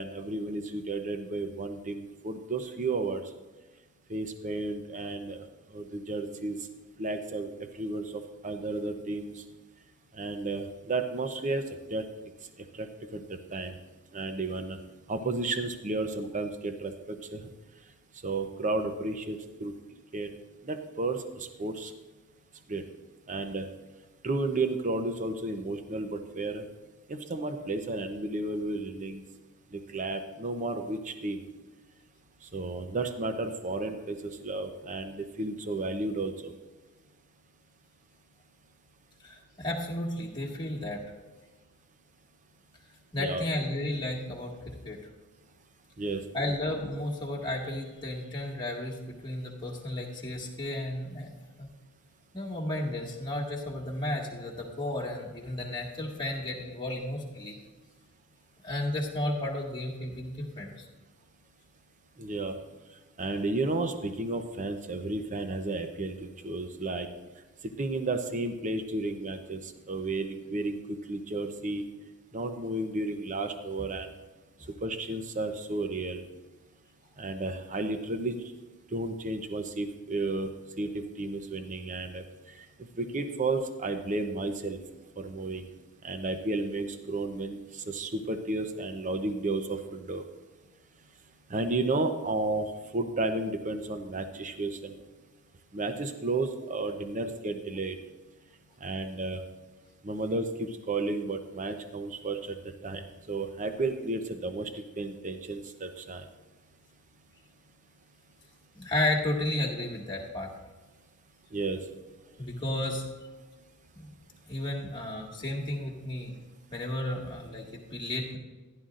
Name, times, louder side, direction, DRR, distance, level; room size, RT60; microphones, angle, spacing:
voice 1, 0.0-3.2 4.1-5.5 5.7-6.6 7.0-9.4 10.1-11.6 11.9-12.0 12.7-13.8 14.1-14.8 15.1-17.4 18.2-19.7 20.1-20.3 20.6-21.9 22.7-22.8 23.3-23.7 24.2-26.6 27.1-29.2 29.7-31.4 32.5-36.5 43.1-43.4 46.0-46.2 62.2-62.6 63.2-67.1 67.6-71.8 72.3-74.1 74.8-76.2 77.2-78.4 78.9-80.5 80.8-82.2 83.0-84.8 85.2-85.6 86.0-90.2 91.5-92.7 92.9-95.0 95.7-98.0 98.8-99.4 100.0-102.6 102.8-106.2 111.5-111.8, right 2 dB, 35° right, 7 dB, 0.8 m, -32 dB
voice 2, 39.2-41.0 43.1-45.0 46.3-51.7 52.3-57.6 58.6-60.9 74.6-74.7 108.7-110.5 112.4-113.0 114.0-114.1 114.5-116.3 116.7-118.4, left 1 dB, 20° left, -3 dB, 1.9 m, -33 dB
15.0 x 10.5 x 2.5 m, 1.2 s
head